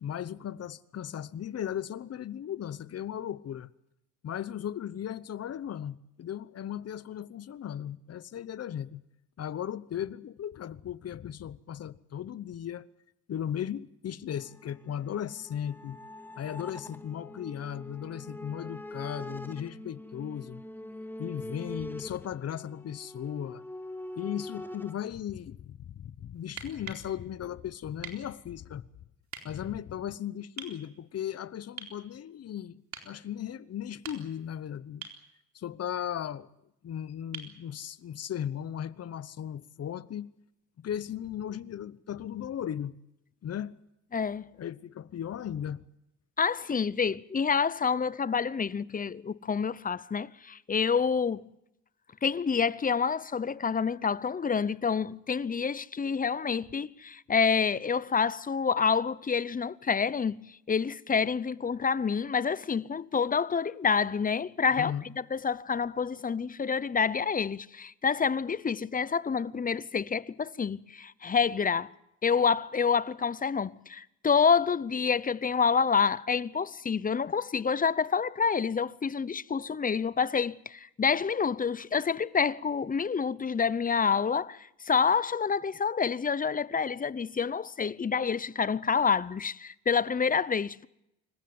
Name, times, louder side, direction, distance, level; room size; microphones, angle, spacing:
voice 1, 0.0-3.7 4.2-9.0 9.4-12.9 13.3-16.0 16.4-20.6 21.2-23.6 24.2-28.8 29.4-35.1 35.5-36.5 36.8-40.3 40.8-43.0 43.4-43.8 44.6-45.8 64.8-65.1, left 10 dB, 55° left, 1.0 m, -37 dB
sound 1, 14.3-24.9, left 1 dB, 5° left, 2.0 m, -43 dB
sound 2, 26.4-27.1 28.0-28.2 29.3-29.5 30.6-30.8 31.8-32.0 32.9-33.1 33.9-34.5 35.0-35.2 37.3-37.6 39.4-39.5, right 7 dB, 70° right, 4.1 m, -43 dB
voice 2, 44.1-44.6 46.4-51.5 52.2-71.9 72.2-90.9, left 6 dB, 30° left, 0.8 m, -28 dB
25.5 x 15.0 x 9.5 m
cardioid pair, 90°, 30 cm